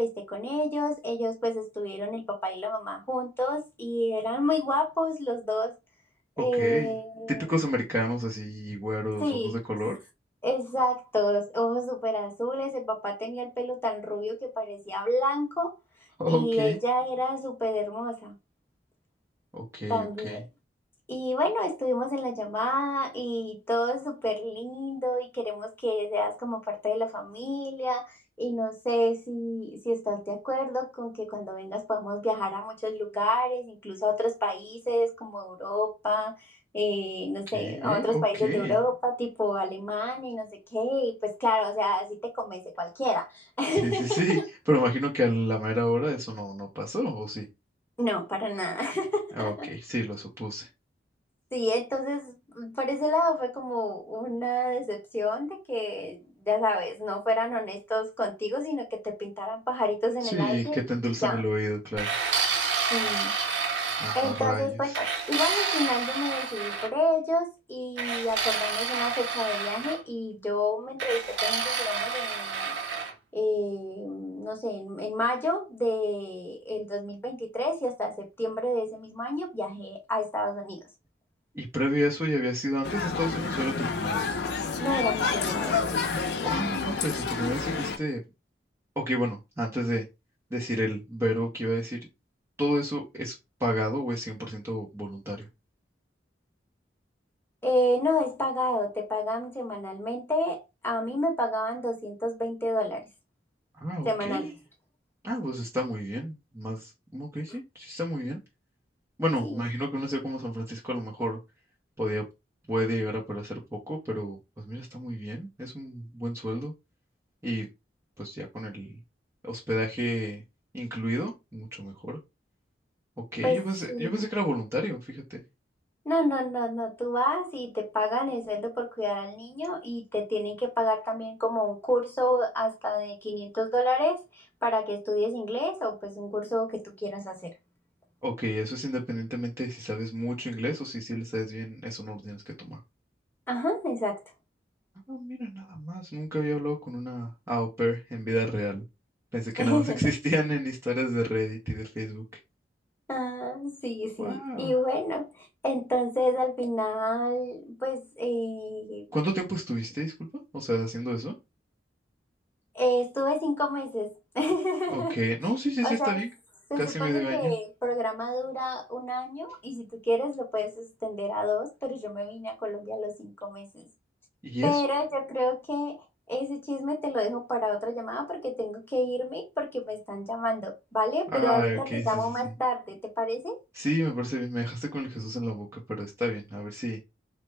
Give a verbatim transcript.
esté con ellos. Ellos pues estuvieron el papá y la mamá juntos y eran muy guapos los dos. Ok. Eh, Típicos americanos así, güeros, ojos de sí, color. exacto, ojos súper azules. El papá tenía el pelo tan rubio que parecía blanco Ok, y ella era súper hermosa ok, ok. también. Y bueno, estuvimos en la llamada y todo es súper lindo y queremos que seas como parte de la familia. Y no sé si, si estás de acuerdo con que cuando vengas podamos viajar a muchos lugares, incluso a otros países como Europa, eh, no sé, a ¿Qué? otros Ok. países de Europa, tipo Alemania y no sé qué. Y pues claro, o sea, así te convence cualquiera. Sí, sí, sí. Pero imagino que a la mera hora eso no, no pasó, ¿o sí? No, para nada. Ah, ok, sí, lo supuse. Sí, entonces por ese lado fue como una decepción de que, ya sabes, no fueran honestos contigo, sino que te pintaran pajaritos en el Sí, que aire te y endulzan el ya. oído, claro. Sí. Ah, Entonces, bueno, rayos. igual al final yo me decidí por ellos y acordamos una fecha de viaje y yo me entrevisté con ellos, digamos, en, eh, no sé, en, en mayo del dos mil veintitrés y hasta septiembre de ese mismo año viajé a Estados Unidos. ¿Y previo a eso ya había sido antes de Estados Unidos o era tu primera vez? No era mi primera vez. Ah, pues tu primera vez dijiste. Ok, bueno, antes de decir el verbo que iba a decir, ¿todo eso es pagado o es cien por ciento voluntario? Eh, no, es pagado, te pagan semanalmente. A mí me pagaban doscientos veinte dólares Ah, ok. semanales. Ah, pues está muy bien. Más. Ok, sí, sí está muy bien. Bueno, me Sí, imagino que una ciudad como San Francisco a lo mejor podía, puede llegar a parecer poco, pero pues mira, está muy bien. Es un buen sueldo. Y pues ya con el hospedaje incluido, mucho mejor. Ok, yo pues pensé, yo pensé sí. que era voluntario, fíjate. No, no, no, no, tú vas y te pagan el sueldo por cuidar al niño y te tienen que pagar también como un curso hasta de quinientos dólares para que estudies inglés o pues un curso que tú quieras hacer. Ok, eso es independientemente de si sabes mucho inglés o si sí le sabes bien, eso no lo tienes que tomar. Ajá, exacto. Ah, mira, nada más. Nunca había hablado con una au pair en vida real. Pensé que nada más existían en historias de Reddit y de Facebook. Ah, sí, sí. Y Wow. bueno, entonces al final, pues eh, ¿Cuánto tiempo estuviste, disculpa? O sea, haciendo eso. eh, estuve cinco meses. Ok, no, sí, sí, sí, O está sea, bien. se Casi supone medio año. que el programa dura un año y si tú quieres lo puedes extender a dos, pero yo me vine a Colombia a los cinco meses. ¿Y eso? Pero yo creo que ese chisme te lo dejo para otra llamada porque tengo que irme porque me están llamando, ¿vale? Pero Ah, ahorita ok, te sí, llamo sí, más sí. tarde, ¿te parece? Sí, me parece bien. Me dejaste con el Jesús en la boca, pero está bien. A ver si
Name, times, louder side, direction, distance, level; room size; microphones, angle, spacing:
voice 1, 0.0-5.7 6.4-7.5 9.2-9.5 10.4-15.7 16.3-18.3 19.9-20.4 21.1-36.3 36.7-44.2 48.0-49.7 51.5-60.8 61.2-61.4 62.9-63.5 64.1-72.7 73.3-80.8 84.8-85.8 97.6-103.0 104.0-104.5 109.4-109.6 123.4-123.6 123.9-124.2 126.0-134.2 134.6-137.4 143.5-144.2 149.6-150.0 153.1-159.0 162.7-165.2 165.8-166.2 166.7-173.9 174.6-176.0 176.3-183.6, left 1 dB, 15° left, 0.9 m, -29 dB
voice 2, 6.4-6.9 7.3-10.0 16.2-16.8 19.5-20.4 37.5-38.8 43.7-44.4 44.7-47.5 49.4-50.7 60.2-62.1 64.0-65.0 81.5-84.5 86.4-88.2 89.0-90.1 90.5-92.0 92.6-93.3 93.6-95.5 103.8-104.5 105.2-108.4 109.2-111.4 112.0-112.2 112.7-116.7 117.4-117.7 118.2-119.0 119.4-120.4 120.7-122.2 123.3-125.4 138.2-142.8 145.1-148.8 149.3-152.2 154.2-154.7 159.1-160.1 160.5-161.3 164.9-166.3 166.8-167.5 174.4-174.9 181.3-182.2 183.7-187.0, equal, 15° right, 0.6 m, -30 dB
sound 1, 62.0-64.5 64.9-66.9 68.0-70.0 71.0-73.1, right 5 dB, 80° right, 0.7 m, -29 dB
sound 2, 82.8-88.0, left 5 dB, 65° left, 0.5 m, -29 dB
3.2 x 2.0 x 3.2 m
head